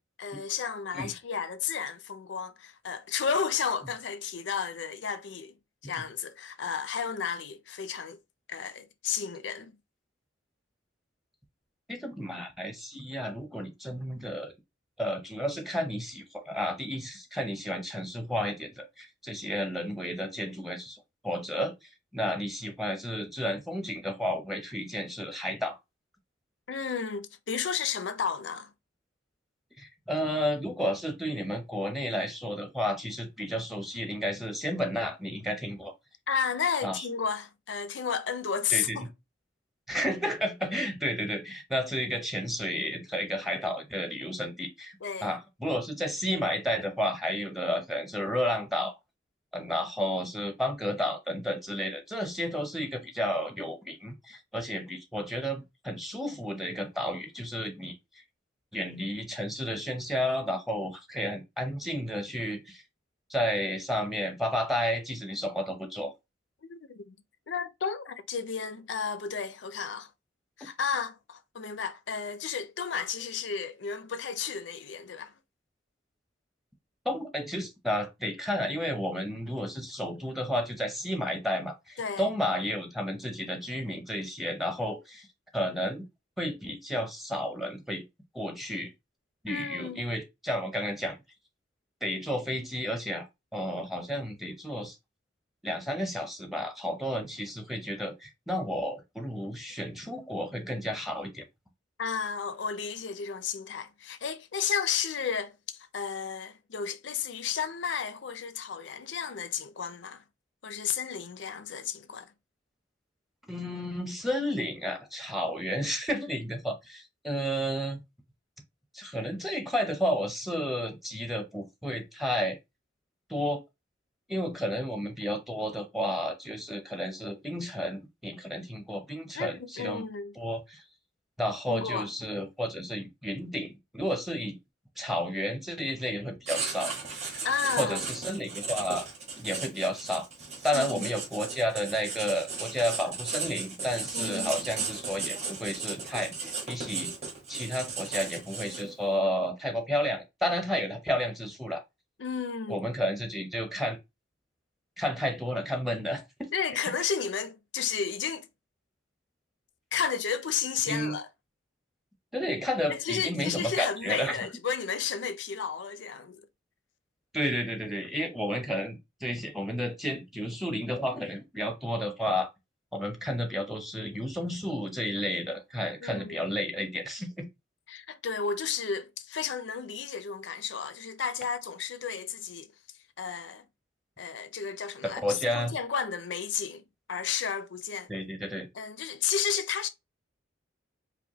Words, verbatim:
呃，像马来西亚的自然风光，呃，除了我像我刚才提到的亚庇这样子，呃，还有哪里非常呃吸引人？其实马来西亚，如果你真的呃，主要是看你喜欢啊，第一看你喜欢城市化一点的这些人为的建筑还是什么，或者那你喜欢的是自然风景的话，我会推荐是海岛。嗯，比如说是什么岛呢？呃，如果是对你们国内来说的话，其实比较熟悉的应该是仙本那，你应该听过啊，那啊。听过，呃，听过 N 多次。对对对，对对对，那是一个潜水和一个海岛一个旅游胜地对，啊。如果是在西马一带的话，还有的可能是热浪岛，呃然后是邦格岛等等之类的，这些都是一个比较有名，而且比我觉得很舒服的一个岛屿，就是你远离城市的喧嚣，然后可以很安静的去在上面发发呆，即使你什么都不做。那东马这边，呃，不对，我看啊，啊，我明白，呃，就是东马其实是你们不太去的那一边，对吧？东，哎，其实啊，得看啊，因为我们如果是首都的话，就在西马一带嘛，对，东马也有他们自己的居民这一些，然后可能会比较少人会过去旅游，因嗯，为像我刚刚讲，得坐飞机，而且呃，好像得坐两三个小时吧，好多人其实会觉得，那我不如选出国会更加好一点。啊，我理解这种心态。哎，那像是呃，有类似于山脉或者是草原这样的景观吗？或者是森林这样子的景观？嗯，森林啊，草原森林的话，呃，可能这一块的话，我涉及的不会太多，因为可能我们比较多的话，就是可能是槟城，你可能听过槟嗯城、吉隆嗯，坡，然后就听过。是或者是云顶，如果是以草原这一类会比较少，或者啊，是森林的话也会比较少。当然，我们有嗯国家的那个国家保护森林，但是好嗯像是说也不会是太比起其他国家也不会是说太过漂亮。当然，它有它漂亮之处了，我们嗯，可能自己就看看太多了，看闷了。这可能是你们就是已经看着觉得不新鲜嗯，了。对对，看的已其实经没什么其实是感觉了。很美的，只不过你们审美疲劳了这样子。对对对对对，因为我们可能这些我们的建，比如树林的话，可能比较多的话，我们看的比较多是油松树这一类的，看看的比较嗯。累了一点。对，我就是非常能理解这种感受啊，就是大家总是对自己，呃呃，这个叫什么的来，司空国家。见惯的美景而视而不见。对对对对，嗯，就是其实是他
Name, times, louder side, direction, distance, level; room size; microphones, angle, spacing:
voice 1, 0.2-5.5 5.8-8.2 8.5-9.7 26.7-28.7 36.3-39.1 45.0-45.3 66.6-67.1 67.5-70.1 70.6-75.3 82.0-82.3 89.5-90.0 102.0-110.2 110.6-112.3 129.4-130.3 131.7-132.1 137.4-138.0 140.7-141.1 144.1-144.5 152.2-152.8 156.5-158.5 159.9-161.3 162.9-166.5 176.0-176.4 177.9-182.7 183.2-183.6 184.2-186.8 187.1-188.1 188.7-189.9, left 6 dB, 65° left, 0.5 m, -32 dB
voice 2, 11.9-14.5 15.0-21.0 21.2-21.7 22.1-25.8 29.8-35.9 36.8-37.0 38.7-39.1 39.9-48.9 49.5-58.0 58.7-62.8 63.3-66.1 77.0-85.3 85.5-86.0 86.4-88.0 88.3-88.9 89.4-91.2 92.0-93.2 93.5-95.0 95.6-101.4 113.5-118.0 118.9-122.6 123.3-123.6 124.3-130.0 130.4-130.8 131.4-134.6 135.0-136.9 137.8-139.1 139.4-140.3 140.6-147.1 147.5-151.8 152.7-154.0 155.0-156.2 160.9-161.1 162.3-164.3 167.3-172.5 172.9-177.5 185.0-185.7 188.1-188.7, equal, ahead, 0.7 m, -32 dB
Writing, 136.5-149.0, right 4 dB, 35° right, 1.4 m, -36 dB
4.9 x 2.2 x 2.9 m
head